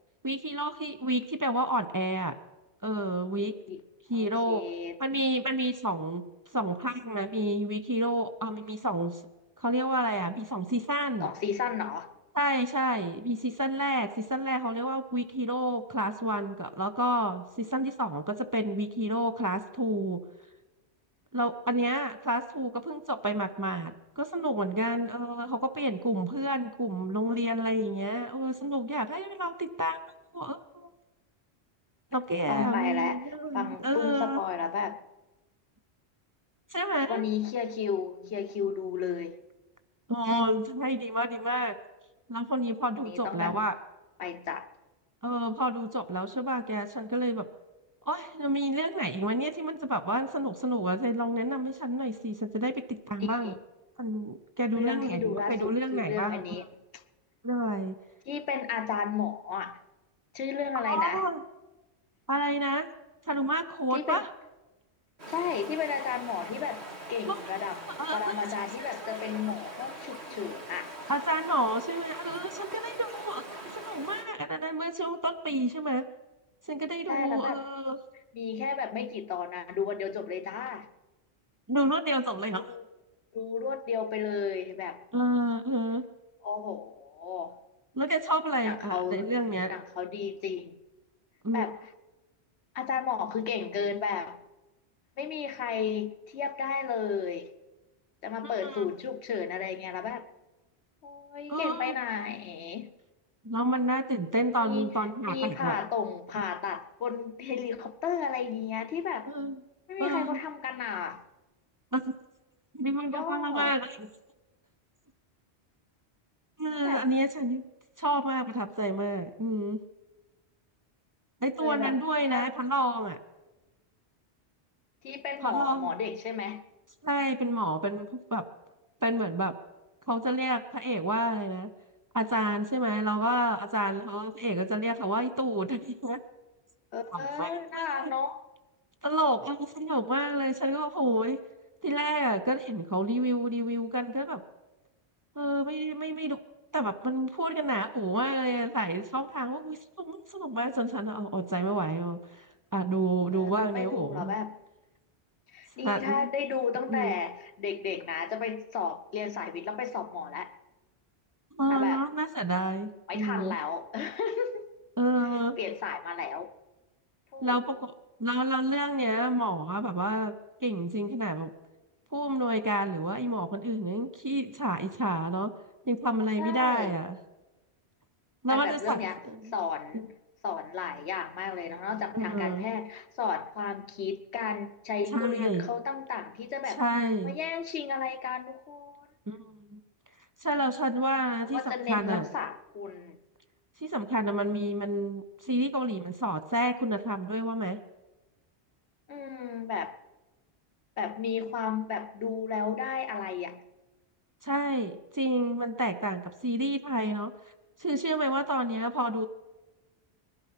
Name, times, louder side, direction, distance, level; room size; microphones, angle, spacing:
voice 1, 0.2-2.3 2.8-3.5 4.1-4.6 5.0-6.2 6.5-9.2 9.6-11.3 12.3-20.2 21.3-30.0 30.3-30.9 32.1-34.4 36.7-37.2 40.1-41.7 42.3-43.7 45.2-47.5 48.1-53.5 54.0-56.4 57.4-57.9 60.7-61.4 62.3-62.9 63.3-64.3 67.3-67.4 68.0-68.7 69.0-69.1 71.1-76.1 76.7-78.0 81.7-82.6 85.1-86.0 88.0-89.7 91.4-91.6 98.4-98.9 101.5-101.9 103.4-105.8 109.3-109.6 110.0-110.4 111.9-112.2 112.7-114.1 116.6-117.6 118.0-119.8 121.4-123.2 125.4-125.9 127.0-128.4 129.0-129.5 130.1-131.7 132.1-136.2 137.1-138.1 139.0-141.4 141.8-144.4 145.4-146.4 146.7-152.5 152.7-154.3 155.8-156.3 156.9-157.2 161.5-163.6 165.0-165.6 167.4-167.9 168.2-170.3 170.6-171.5 172.1-175.5 175.9-177.2 178.4-179.5 182.1-182.7 185.1-185.7 186.8-187.4 189.3-189.8 190.4-192.3 193.8-197.8 204.4-207.3 207.8-209.3, right 1 dB, 25° right, 0.5 m, -29 dB
voice 2, 4.1-4.9 11.2-12.1 32.5-33.2 33.5-35.0 37.1-39.4 43.1-43.6 44.2-44.7 53.2-53.6 54.8-56.7 58.3-59.8 60.3-61.2 63.9-64.3 65.3-66.8 67.1-67.8 68.1-70.9 77.1-77.6 78.3-80.9 82.6-82.8 83.3-85.0 86.4-87.6 88.6-89.3 89.7-90.8 91.5-91.7 92.7-94.4 95.2-97.5 98.2-100.3 101.0-102.9 104.6-109.3 109.9-111.2 113.1-113.7 116.8-117.0 121.6-122.0 122.3-122.5 125.0-126.6 136.9-138.4 153.3-154.5 155.5-160.5 161.7-162.0 163.1-164.7 165.6-166.5 167.3-167.6 176.4-177.0 178.5-179.2 179.5-180.1 180.4-186.8 187.2-189.1 191.5-193.2 199.1-199.9 201.0-203.6, left 7 dB, 75° left, 1.1 m, -33 dB
Stream, 65.2-74.2, right 1 dB, 70° right, 3.1 m, -42 dB
21.0 x 12.0 x 5.8 m
omnidirectional pair, 1.1 m